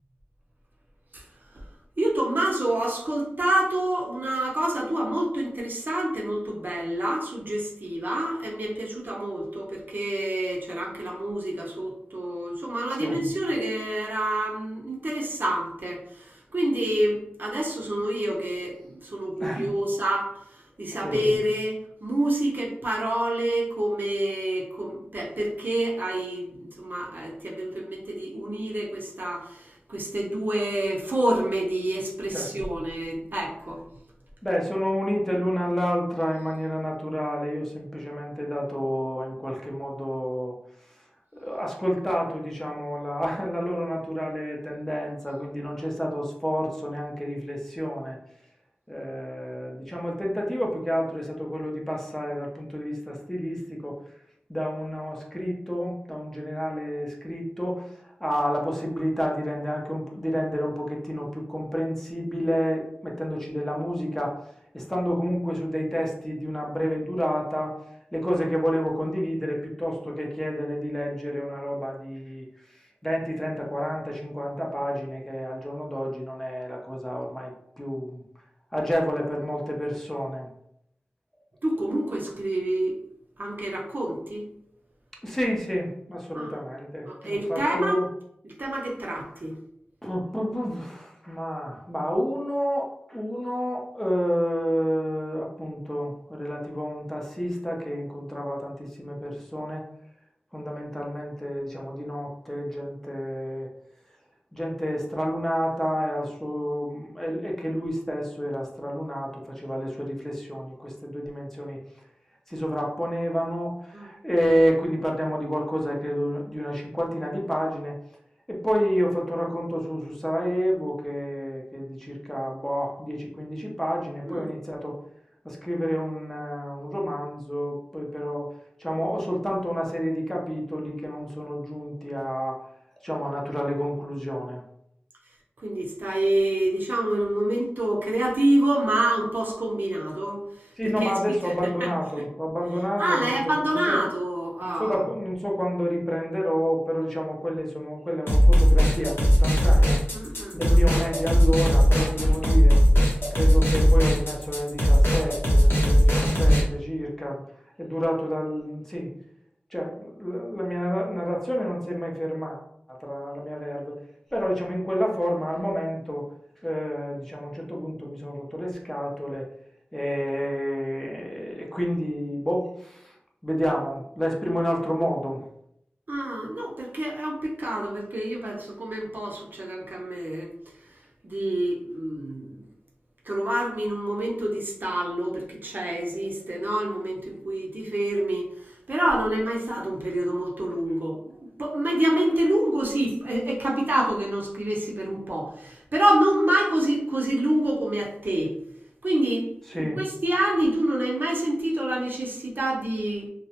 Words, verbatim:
Io Tommaso ho ascoltato una cosa tua molto interessante, molto bella, suggestiva e mi è piaciuta molto perché c'era anche la musica sotto, insomma una dimensione che era mm, interessante. Quindi adesso sono io che sono Eh, curiosa di sapere musica e parole come, com- per- perché hai, insomma, eh, ti è venuto in mente di unire questa queste due forme di certo. espressione. Ecco. Beh, sono unite l'una all'altra in maniera naturale. Io ho semplicemente dato in qualche modo, eh, ascoltato, diciamo, la, la loro naturale tendenza, quindi non c'è stato sforzo, neanche riflessione. Eh, diciamo, il tentativo più che altro è stato quello di passare dal punto di vista stilistico da uno scritto, da un generale scritto, alla possibilità di rendere, anche un, di rendere un pochettino più comprensibile, mettendoci della musica e stando comunque su dei testi di una breve durata, le cose che volevo condividere piuttosto che chiedere di leggere una roba di venti, trenta, quaranta, cinquanta pagine che al giorno d'oggi non è la cosa ormai più agevole per molte persone. Tu comunque scrivi anche racconti? Sì, sì, Ah, assolutamente. ah, e Ho il tema? fatto. Il tema che tratti? Ma, ma uno, uno eh, appunto relativo a un tassista che incontrava tantissime persone, fondamentalmente diciamo di notte, gente, gente stralunata e, al suo- e- e che lui stesso era stralunato, faceva le sue riflessioni, queste due dimensioni si sovrapponevano Mm. e quindi parliamo di qualcosa credo di una cinquantina di pagine e poi ho fatto un racconto su, su Sarajevo che, che è di circa boh, dieci quindici pagine, poi ho Mm. iniziato a scrivere un, eh, un romanzo, poi però diciamo, ho soltanto una serie di capitoli che non sono giunti a, diciamo, a naturale conclusione. Quindi stai, diciamo, in un momento creativo ma un po' scombinato, Sì, no, ma perché adesso ho spi- abbandonato, l'ho abbandonato, Ah, non l'hai so, non so, abbandonato! non so da- Ah. non so quando riprenderò, però diciamo quelle sono, quella è una fotografia sostanziale Mm, del mm. mio me di allora, però ti devo dire, credo che poi ho rimesso nel diciassette, nel duemiladiciassette circa, è durato dal, sì, cioè l- la mia narra- narrazione non si è mai fermata, la mia verve, però diciamo in quella forma al momento, eh, diciamo a un certo punto mi sono rotto le scatole e, e quindi, boh, vediamo, la esprimo in altro modo. Ah, no, perché è un peccato, perché io penso come un po' succede anche a me, di mh, trovarmi in un momento di stallo, perché c'è, esiste, no? Il momento in cui ti fermi, però non è mai stato un periodo molto lungo. Po- mediamente lungo sì, è, è capitato che non scrivessi per un po', però non mai così, così lungo come a te. Quindi in Sì. questi anni tu non hai mai sentito la necessità di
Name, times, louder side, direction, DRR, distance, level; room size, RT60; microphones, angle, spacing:
voice 1, 2.0-20.3 20.8-33.8 81.6-82.9 83.4-84.5 86.3-86.6 87.0-88.0 88.4-89.5 113.9-114.1 124.3-124.5 135.6-140.5 140.8-141.1 141.8-141.9 143.0-145.0 150.1-150.8 176.1-180.5 181.2-182.6 183.3-198.6 199.0-203.3, right 1 dB, 55° right, -2 dB, 0.6 m, -27 dB
voice 2, 20.9-21.2 32.3-32.5 34.4-40.5 41.4-48.2 48.9-54.0 54.5-57.8 58.2-64.4 64.7-67.8 68.1-72.5 73.0-77.5 77.8-78.2 78.7-80.5 85.2-88.1 90.0-99.9 100.5-103.7 104.5-111.8 112.5-117.9 118.5-125.0 125.4-128.5 128.8-132.6 133.0-134.6 140.8-144.0 144.6-150.0 150.5-152.8 153.3-157.4 157.8-159.1 159.7-162.6 162.9-164.0 164.3-166.2 166.6-169.5 169.9-173.1 173.4-175.4 199.7-200.0, equal, 10° left, -2 dB, 0.5 m, -29 dB
sound 1, 148.3-156.6, equal, 75° left, 0.7 m, -18 dB
2.3 x 2.0 x 2.8 m, 0.73 s
wide cardioid pair, 65°, 4 cm